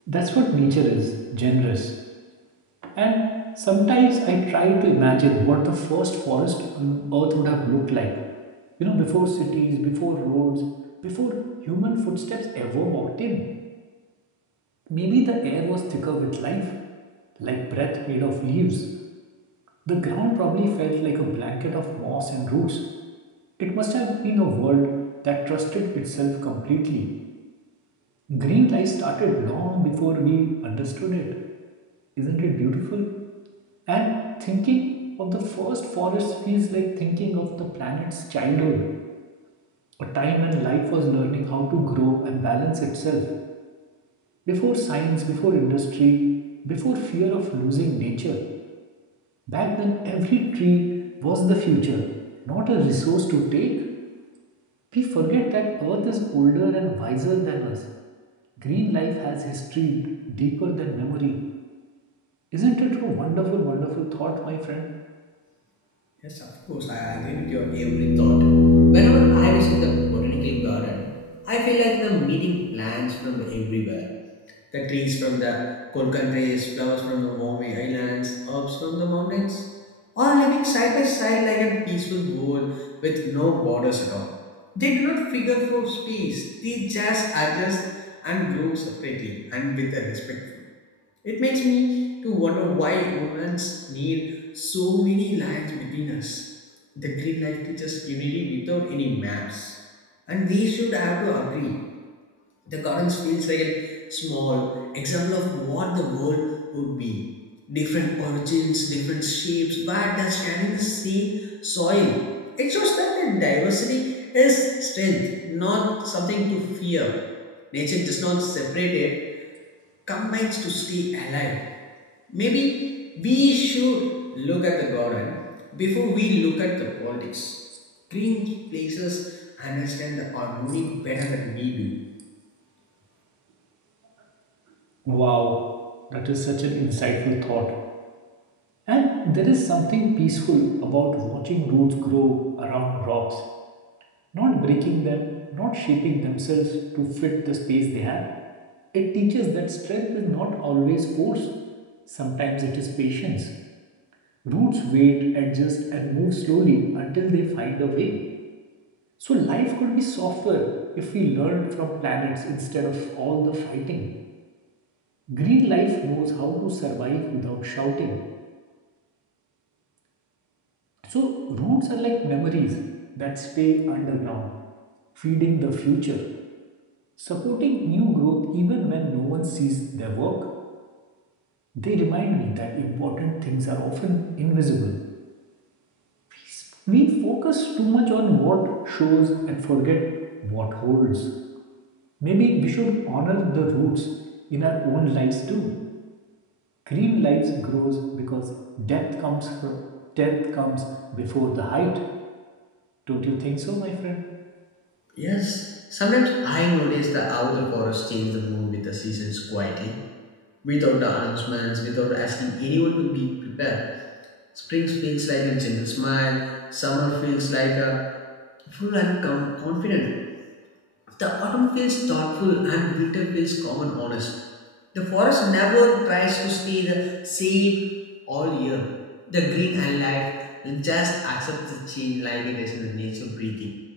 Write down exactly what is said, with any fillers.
That's what nature is, generous. And sometimes I try to imagine what the first forest on earth would have looked like. You know, before cities, before roads, before human footsteps ever walked in. Maybe the air was thicker with life, like breath made of leaves. The ground probably felt like a blanket of moss and roots. It must have been a world that trusted itself completely. Green life started long before we understood it. Isn't it beautiful? And thinking of the first forest feels like thinking of the planet's childhood, a time when life was learning how to grow and balance itself. Before science, before industry, before fear of losing nature. Back then, every tree was the future, not a resource to take. We forget that Earth is older and wiser than us. Green life has history deeper than memory. Isn't it a wonderful, wonderful thought, my friend? Yes, of course, I agree with your every thought. Whenever I visit the botanical garden, I feel like I'm meeting plants from everywhere. The trees from the cold countries, flowers from the warmy islands, herbs from the mountains, all living side by side like a peaceful world with no borders at all. They do not figure for space, they just adjust and grow separately and with a respect. It makes me to wonder why humans need so many lines between us. The green life teaches unity without any maps, and we should have to agree. The gardens feels like a small example of what the world would be. Different origins, different shapes, but understanding the same soil. It shows that the diversity is strength, not something to fear. Nature does not separate it, combines to stay alive. Maybe we should look at the garden before we look at the politics. Green places understand the harmony better than we do. Wow, that is such an insightful thought. And there is something peaceful about watching roots grow around rocks, not breaking them, not shaping themselves to fit the space they have. It teaches that strength is not always force, sometimes it is patience. Roots wait, adjust, and move slowly until they find a way. So, life could be softer if we learned from planets instead of all the fighting. Green life knows how to survive without shouting. So, roots are like memories that stay underground, feeding the future, supporting new growth even when no one sees their work. They remind me that important things are often invisible. We focus too much on what shows and forget what holds. Maybe we should honor the roots in our own lives too. Green lives grows because depth comes from depth comes before the height. Don't you think so, my friend? Yes, sometimes I notice that how the forest change the mood with the seasons quietly, without the announcements, without asking anyone to be prepared. Spring feels like a gentle smile, summer feels like a full and com- confident. The autumn feels thoughtful and winter feels calm and honest. The forest never tries to stay the same all year. The green and light will just accept the change like it is in the nature breathing.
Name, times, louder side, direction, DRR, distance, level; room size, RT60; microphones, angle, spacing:
voice 1, 0.1-1.9 2.8-3.2 3.6-8.1 8.8-10.6 11.0-11.4 11.7-13.4 14.9-16.7 17.4-18.8 19.9-22.8 23.6-24.9 25.2-27.1 28.3-31.3 32.2-33.1 33.9-34.1 34.4-34.9 35.2-38.8 40.0-43.2 44.5-46.3 46.6-48.4 49.5-50.9 51.2-52.0 52.5-53.7 54.9-57.8 58.6-60.0 60.3-61.4 62.5-64.9 135.1-135.6 136.1-137.7 138.9-143.4 144.3-148.2 148.9-151.5 152.1-153.5 154.4-158.2 159.2-160.7 161.0-164.1 165.3-168.2 171.1-172.8 173.2-174.5 175.2-176.2 177.2-180.4 181.7-184.9 186.3-190.1 190.4-191.3 192.2-194.1 194.5-195.7 196.9-198.5 198.8-199.8 200.2-200.8 201.1-202.0 203.1-204.2, right 3 dB, 40° right, 2 dB, 0.5 m, -22 dB
voice 2, 66.2-68.4 68.9-71.1 71.4-74.0 74.7-75.6 75.9-79.6 80.2-84.3 84.8-90.4 91.2-94.3 94.5-96.4 97.0-99.8 100.3-101.8 102.7-104.7 104.9-106.5 106.7-107.2 107.7-112.2 112.6-117.1 117.7-119.1 120.1-121.6 122.3-122.8 123.2-124.1 124.3-125.4 125.7-127.6 128.1-131.9 205.2-205.6 205.9-210.0 210.6-213.8 214.7-218.1 218.7-220.1 221.2-224.3 224.9-227.8 228.3-228.9 229.3-233.7, left 2 dB, 25° left, -1 dB, 0.5 m, -24 dB
sound 1, 67.0-71.1 73.5-73.6, left 2 dB, 55° left, 0.9 m, -18 dB
5.1 x 2.0 x 3.4 m, 1.5 s
cardioid pair, 165°, 46 cm